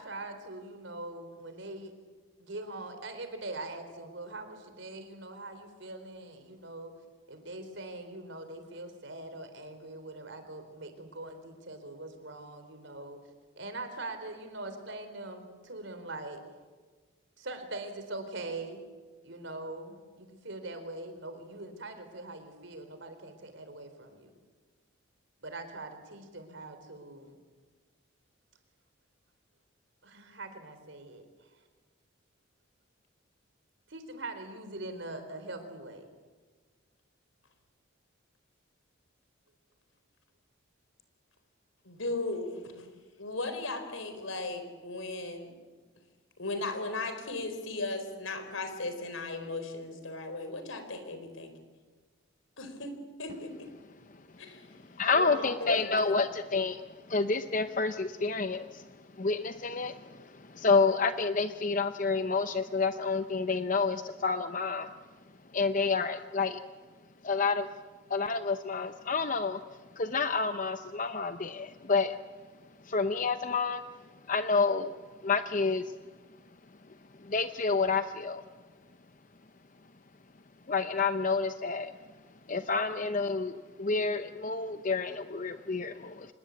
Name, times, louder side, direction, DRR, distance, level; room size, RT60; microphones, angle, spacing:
voice 1, 0.0-1.9 2.4-6.9 7.3-13.2 13.6-16.4 17.4-18.8 19.2-24.3 25.4-27.4 30.0-31.3 33.9-36.1, right 2 dB, 65° right, 8 dB, 4.1 m, -42 dB
voice 2, 41.8-42.9 43.2-45.5 46.4-51.5 52.6-52.9 53.2-53.7 54.4-54.8 55.1-56.2, left 2 dB, 80° left, 8 dB, 4.5 m, -37 dB
voice 3, 54.9-58.9 59.1-64.9 65.5-66.6 67.2-67.7 68.1-69.6 69.9-72.2 72.8-73.8 74.3-75.0 75.2-75.9 77.2-78.4 80.7-81.9 82.5-86.3, left 4 dB, 40° left, 9 dB, 0.7 m, -29 dB
26.0 x 21.0 x 8.5 m, 1.4 s
head